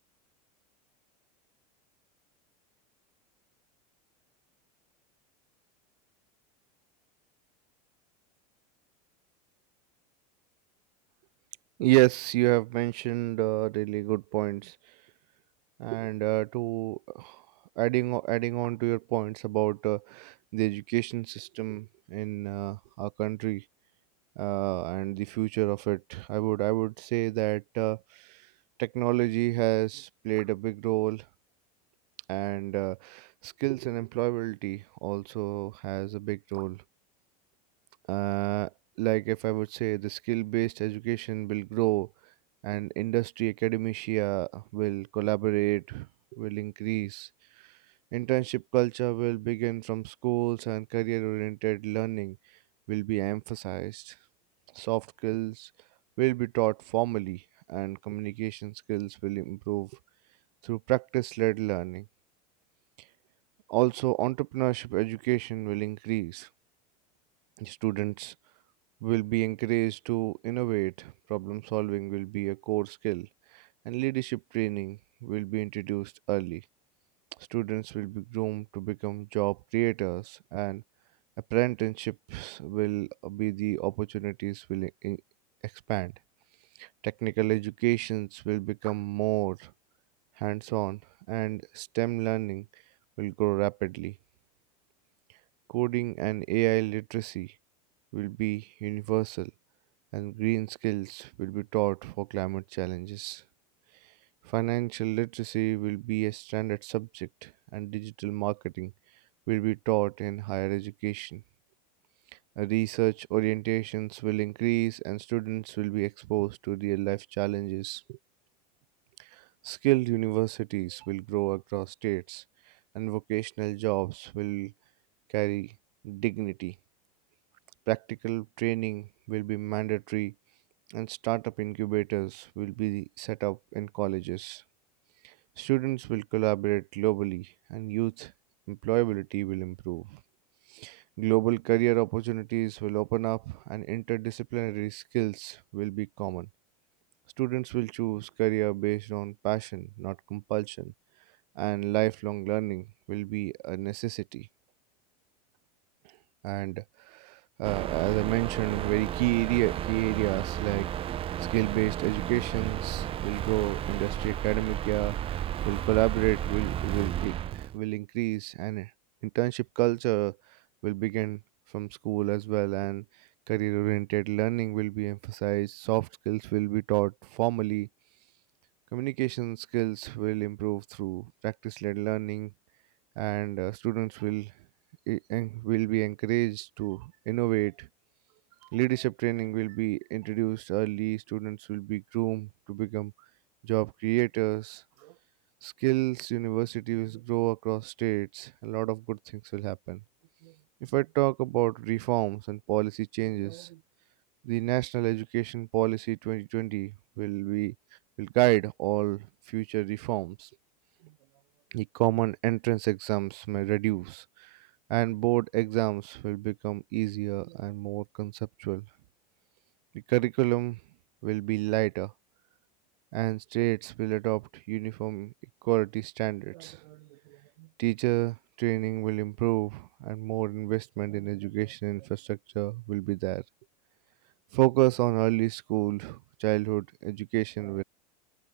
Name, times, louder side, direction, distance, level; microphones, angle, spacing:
voice 1, 11.8-14.8 15.8-17.4 17.8-23.6 24.4-28.2 28.8-31.2 32.3-36.8 38.1-38.7 39.0-42.1 42.6-46.1 46.3-47.3 48.1-52.4 52.9-54.1 54.8-55.7 56.2-57.4 57.7-59.9 60.6-62.0 63.7-66.5 67.6-68.3 69.0-73.3 73.5-76.6 77.5-80.8 81.5-85.2 85.9-86.1 86.8-89.7 90.4-91.0 91.3-92.6 93.2-94.1 95.7-97.5 98.1-99.5 100.1-103.4 104.4-108.9 109.5-111.4 112.6-118.2 119.6-122.4 122.9-124.7 125.3-125.7 126.0-126.7 127.9-130.3 130.9-134.6 135.6-138.3 138.7-140.2 140.7-146.5 147.4-150.9 151.6-154.5 156.4-160.9 161.4-168.9 169.3-170.4 170.8-171.4 171.7-173.0 173.5-177.9 178.9-182.5 183.2-184.5 185.1-187.9 188.7-193.1 193.6-195.1 195.6-200.0 200.4-200.5 200.8-203.8 204.4-206.9 207.2-207.7 208.2-210.5 211.7-214.5 214.9-218.3 218.6-218.8 219.9-220.8 221.2-222.1 223.1-225.3 225.6-233.4 234.5-237.8, right 21 dB, 70° right, 1.9 m, -29 dB
sound 1, 157.6-167.8, right 11 dB, 25° right, 0.5 m, -33 dB
hypercardioid pair, 110°, 21 cm